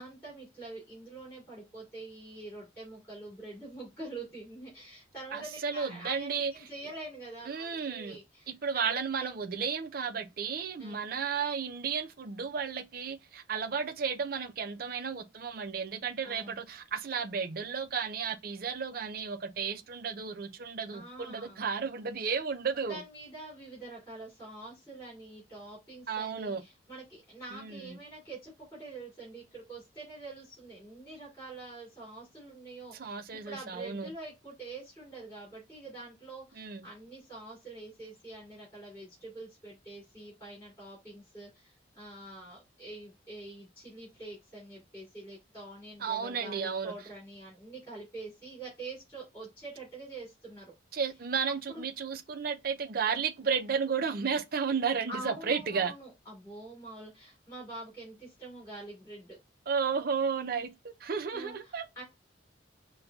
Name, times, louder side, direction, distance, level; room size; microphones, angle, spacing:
voice 1, 0.0-8.5 8.8-9.3 10.8-11.1 16.2-16.6 20.9-21.6 22.8-50.7 51.5-51.8 53.1-53.2 55.1-59.4 60.4-60.5 61.3-62.0, right 2 dB, 10° left, 2.4 m, -46 dB
voice 2, 5.3-6.5 7.5-8.2 8.5-23.0 26.1-26.6 27.5-28.0 32.9-34.1 36.6-36.9 46.0-46.9 50.9-55.9 59.7-62.0, right 6 dB, 50° right, 0.4 m, -33 dB
5.3 x 2.2 x 2.3 m
head